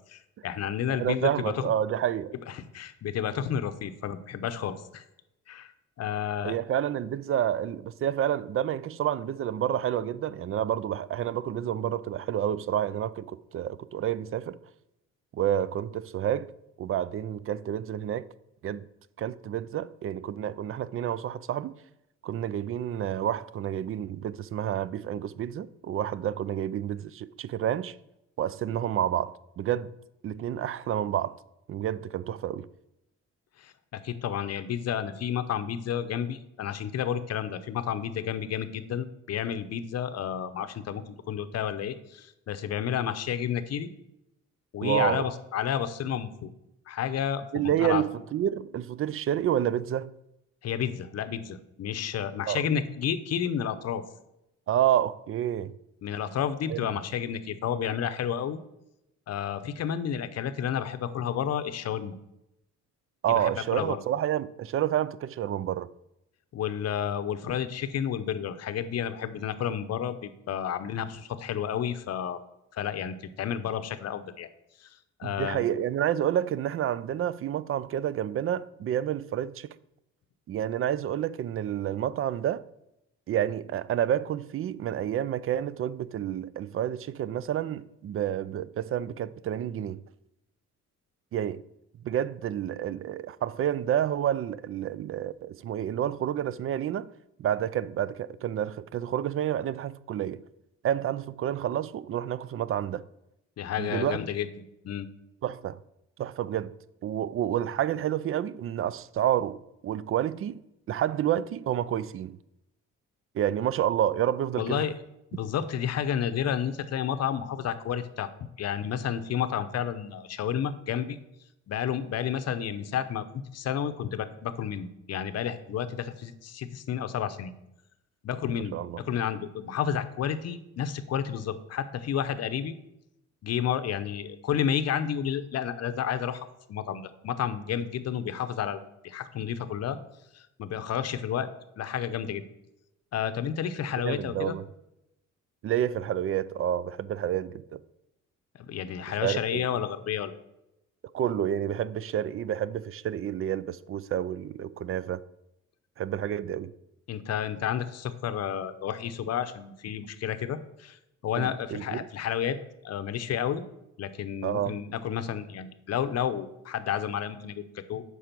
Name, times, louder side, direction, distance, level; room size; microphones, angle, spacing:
voice 1, 0.1-1.7 2.6-5.0 5.5-5.7 6.0-6.5 33.6-43.9 44.7-46.5 46.9-48.0 50.6-54.0 56.0-58.6 59.3-62.1 63.3-64.0 66.5-72.4 72.7-74.5 74.8-74.9 75.2-75.6 103.6-104.5 104.8-105.1 114.5-114.9 115.3-118.3 118.6-121.2 121.7-127.5 128.2-132.7 133.4-140.0 140.3-141.5 141.8-142.4 143.1-144.6 148.7-150.3 157.1-161.0 161.2-162.6 162.8-163.6 164.0-168.0, left 9 dB, 55° left, 0.7 m, -31 dB
voice 2, 1.0-2.3 6.4-14.6 15.3-16.5 16.8-18.3 18.6-18.8 19.2-21.7 22.2-27.9 28.4-29.9 30.2-31.4 31.7-32.7 44.8-45.3 47.5-50.1 52.5-52.6 54.7-55.7 56.7-56.8 63.2-65.9 75.2-79.7 80.5-82.6 83.3-90.0 91.3-91.6 92.0-97.1 97.4-100.4 100.8-103.0 103.8-104.2 105.4-105.8 106.2-106.7 107.0-110.6 110.9-112.4 113.3-114.9 128.7-129.0 144.0-144.7 145.6-147.8 149.2-149.8 151.1-155.2 156.0-156.7 161.4-162.1 164.4-164.7, right 10 dB, 45° right, 0.4 m, -29 dB
6.8 x 4.8 x 5.8 m
cardioid pair, 90°, 30 cm